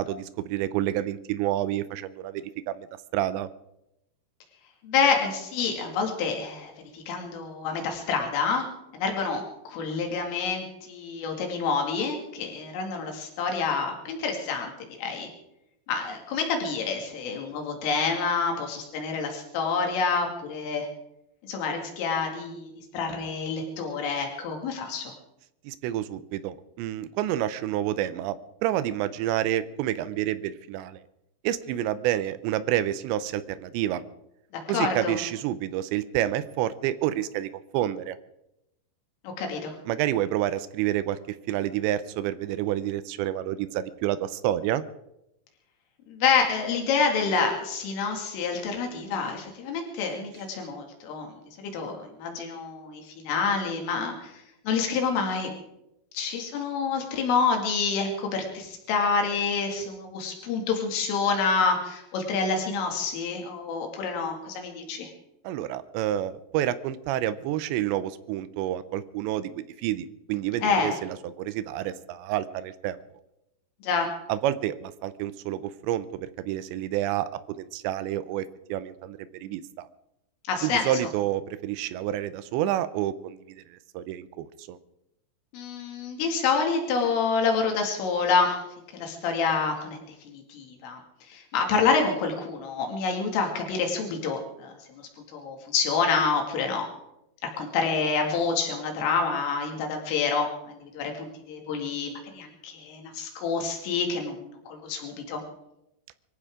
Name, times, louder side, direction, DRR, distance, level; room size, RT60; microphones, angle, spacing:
voice 1, 0.0-2.9 3.1-3.5 25.6-28.4 28.6-31.0 31.4-34.0 34.7-38.2 39.9-44.8 65.4-73.0 74.3-77.3 77.6-79.9 80.6-84.8, right 12 dB, 80° right, 13 dB, 2.7 m, -29 dB
voice 2, 4.8-8.7 8.9-14.7 15.0-15.3 15.9-20.9 21.4-25.1 34.5-35.2 39.4-39.7 46.1-55.5 56.1-65.1 70.6-71.0 73.8-74.1 80.5-80.9 85.5-88.6 88.9-90.0 90.3-91.0 91.3-95.0 95.3-96.9 97.4-105.4, left 5 dB, 85° left, 2 dB, 4.9 m, -28 dB
24.5 x 15.0 x 3.7 m, 0.85 s
omnidirectional pair, 5.6 m